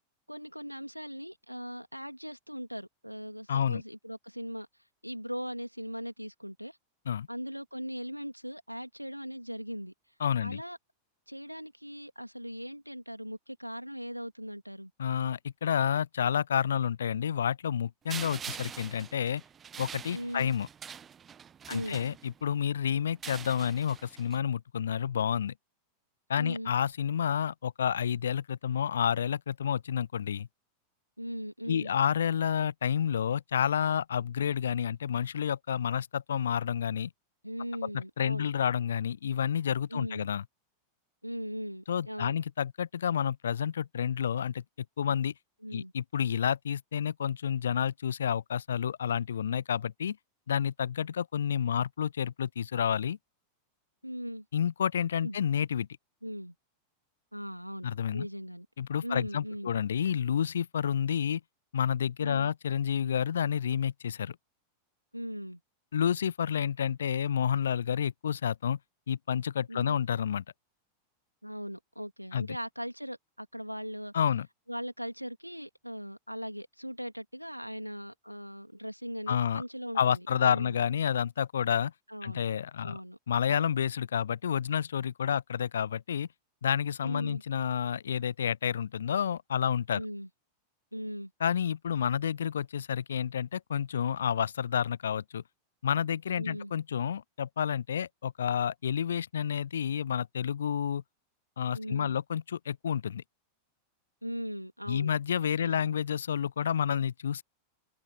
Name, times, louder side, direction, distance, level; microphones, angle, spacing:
voice 1, 0.3-4.7 5.0-6.8 7.3-9.9 10.4-10.8 11.3-14.9 20.1-20.5 21.7-22.1 26.4-26.7 31.2-31.9 37.4-38.5 39.9-40.3 41.2-42.4 45.6-45.9 54.0-54.4 55.2-55.4 56.2-56.5 57.3-58.7 59.0-59.8 62.2-62.5 65.1-65.6 69.7-70.0 71.4-74.1 74.7-80.8 82.1-82.5 82.8-83.2 87.0-87.4 89.9-90.3 90.9-91.3 96.4-96.7 101.7-102.2 104.2-105.1 105.6-105.9, equal, 90° right, 3.1 m, -39 dB
voice 2, 3.5-3.8 7.1-7.3 10.2-10.6 15.0-19.4 19.8-20.7 21.7-25.5 26.3-30.5 31.7-37.1 37.9-40.4 41.9-44.6 45.0-45.3 45.7-50.2 50.5-53.2 54.5-55.9 57.8-58.3 58.8-61.4 61.7-64.4 65.9-68.8 69.1-70.4 72.3-72.5 74.1-74.5 79.3-79.6 79.9-81.9 82.2-83.0 83.3-86.3 86.6-90.0 91.4-95.4 95.8-101.0 101.6-103.2 104.9-107.4, left 8 dB, 65° left, 0.4 m, -30 dB
sound 1, 18.1-22.5 23.1-24.4, right 8 dB, 20° right, 1.5 m, -44 dB
figure-of-eight pair, 90°, 0 cm